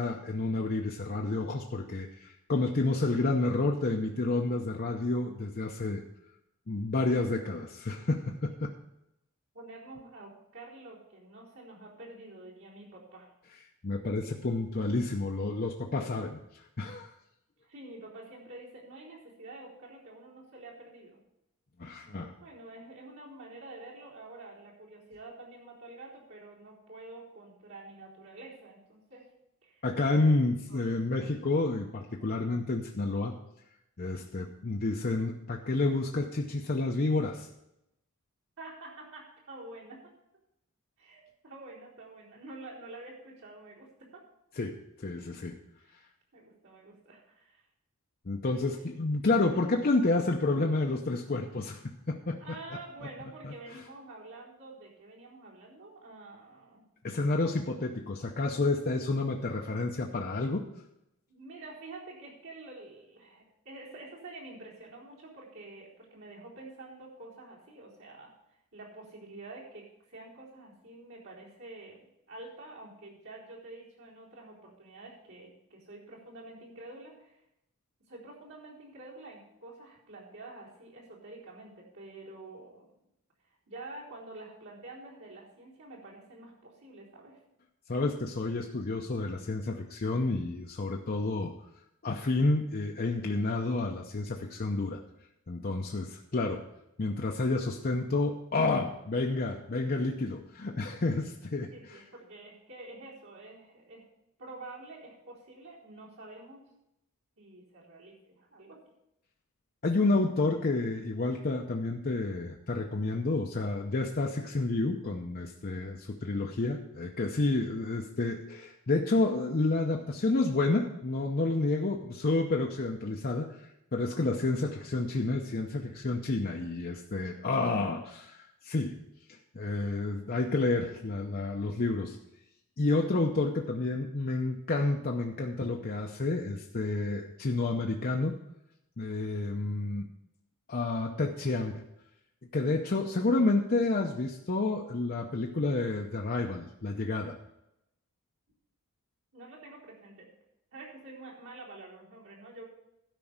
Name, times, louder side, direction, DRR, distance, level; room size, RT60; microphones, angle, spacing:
voice 1, 0.0-6.0 6.7-8.7 13.8-17.1 21.8-22.3 29.8-33.3 34.0-37.5 44.6-45.6 48.3-52.4 53.4-53.5 57.0-60.7 87.9-91.5 92.0-95.0 95.5-96.6 97.0-102.0 109.8-129.0 129.3-132.2 132.8-138.4 139.0-140.1 140.7-141.8 142.5-147.4, left 2 dB, 40° left, 1 dB, 0.7 m, -30 dB
voice 2, 9.5-13.3 17.6-21.2 22.0-29.3 29.6-29.7 30.7-30.8 38.6-40.1 41.0-44.2 45.8-47.6 48.5-48.8 52.4-56.8 61.3-68.3 68.7-77.4 78.1-82.9 83.7-87.4 101.7-104.0 104.4-106.7 107.4-108.8 149.3-150.3 150.7-152.6, right 2 dB, 70° right, -6 dB, 4.2 m, -48 dB
12.5 x 5.3 x 7.3 m, 0.84 s
head